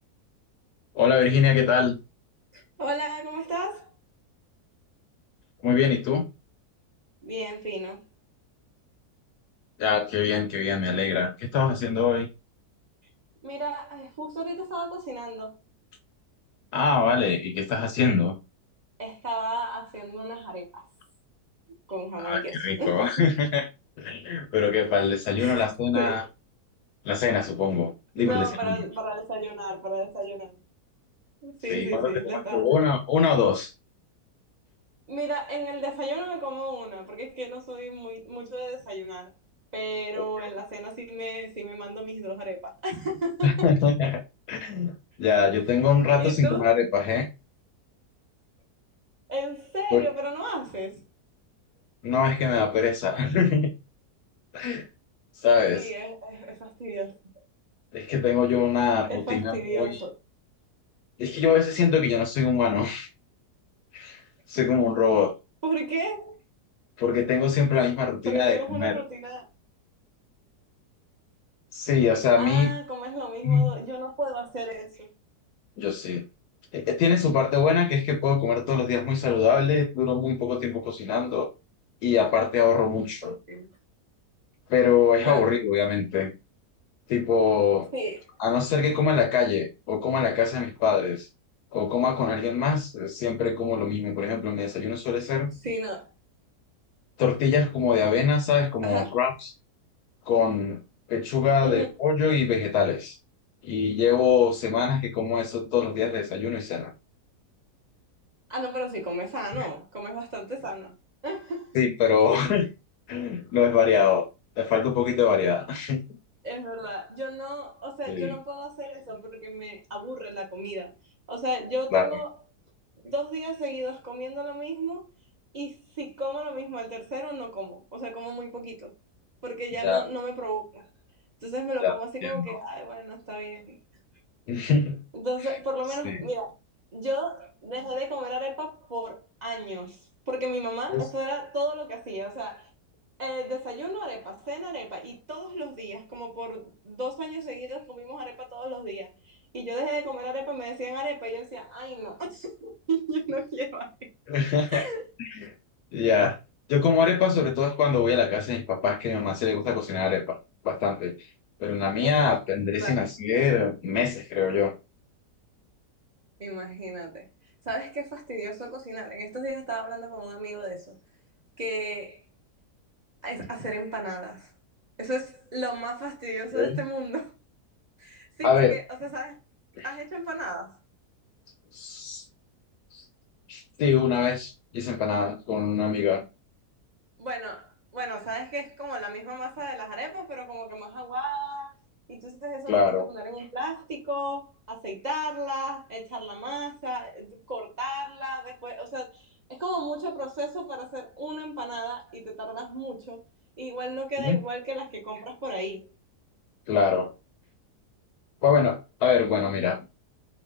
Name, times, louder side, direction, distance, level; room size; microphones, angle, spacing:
voice 1, 1.0-2.0 5.6-6.2 9.8-12.3 16.7-18.4 22.2-23.7 24.0-26.2 27.0-28.8 31.7-32.1 32.5-33.7 43.4-44.2 44.5-47.3 49.9-50.1 52.0-53.7 54.5-54.9 55.4-55.9 57.9-59.9 61.2-63.1 63.9-64.2 64.5-65.3 67.0-68.9 71.7-72.7 73.4-73.7 75.8-76.2 76.7-81.5 82.0-83.3 84.7-86.3 87.1-87.9 88.4-91.3 91.7-95.5 97.2-99.5 100.3-100.8 101.1-103.2 103.6-106.9 109.6-109.7 111.7-112.7 113.1-114.3 114.6-116.0 118.1-118.3 121.9-122.1 129.8-130.0 131.8-131.9 132.2-132.6 134.5-135.0 136.0-136.2 140.9-141.0 154.3-154.9 155.2-155.5 155.9-156.4 156.7-160.4 160.6-161.1 161.6-164.8 176.5-176.8 178.4-178.8 179.8-179.9 181.7-182.2 182.9-183.0 183.5-186.2 192.7-193.1 204.2-204.4 206.7-207.1 208.4-209.8, left 7 dB, 75° left, 1.1 m, -23 dB
voice 2, 2.5-3.9 7.2-8.0 13.4-15.6 19.0-20.8 21.9-23.0 25.4-25.7 25.9-26.3 28.2-30.6 31.4-32.9 35.1-39.3 39.7-43.7 46.2-46.7 49.3-51.0 55.7-57.1 59.1-60.1 65.6-66.3 68.3-69.5 72.3-75.1 83.2-83.7 85.3-85.5 87.9-88.2 95.6-96.1 98.8-99.1 101.6-101.9 108.5-110.9 111.2-111.8 116.4-120.9 121.3-122.3 123.0-125.1 125.5-128.9 129.4-130.9 131.4-133.8 135.1-136.5 136.9-140.0 140.3-142.7 143.2-153.9 154.7-155.1 162.0-162.4 162.8-163.0 166.4-167.3 167.7-170.9 171.6-172.2 173.2-174.5 175.0-177.3 178.0-179.4 179.8-180.8 187.2-191.7 192.1-199.2 199.5-203.2 203.6-205.9, right 1 dB, 40° right, 0.6 m, -33 dB
2.9 x 2.3 x 3.3 m
omnidirectional pair, 1.8 m